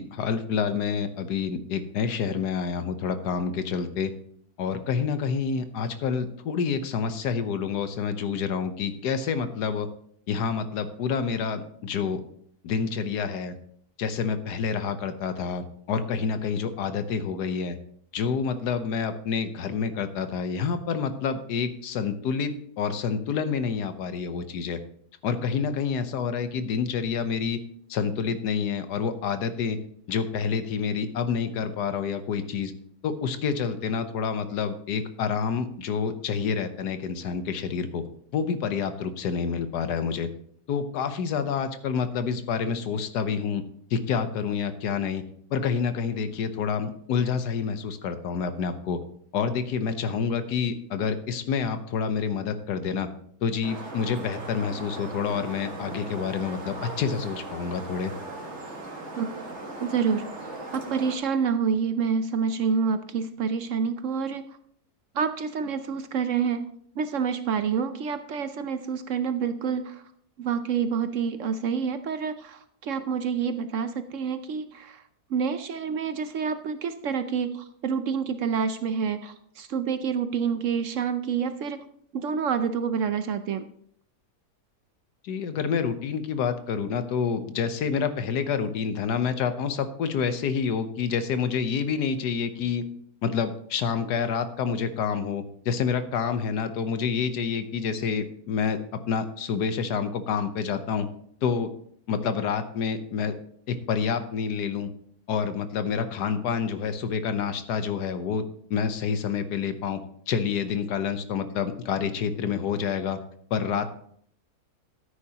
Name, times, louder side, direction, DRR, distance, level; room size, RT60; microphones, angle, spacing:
voice 1, 0.0-4.1 4.6-9.9 10.3-12.2 12.6-13.6 14.0-17.8 18.1-24.8 25.2-27.6 27.9-29.8 30.1-32.7 33.0-38.0 38.3-40.3 40.7-43.6 43.9-45.2 45.5-49.0 49.3-53.1 53.4-58.1 85.2-92.8 93.2-101.1 101.4-101.7 102.1-103.4 103.7-104.9 105.3-108.4 108.7-110.0 110.3-113.2 113.5-113.9, left 6 dB, 85° left, 10 dB, 1.5 m, -28 dB
sound 1, 53.6-61.1, right 2 dB, 45° right, 2.1 m, -38 dB
voice 2, 59.8-60.3 60.7-64.4 65.1-66.6 67.0-70.0 70.4-75.0 75.3-81.8 82.1-83.7, right 6 dB, 65° right, 10 dB, 0.8 m, -28 dB
13.0 x 9.5 x 2.9 m, 0.65 s
omnidirectional pair, 1.7 m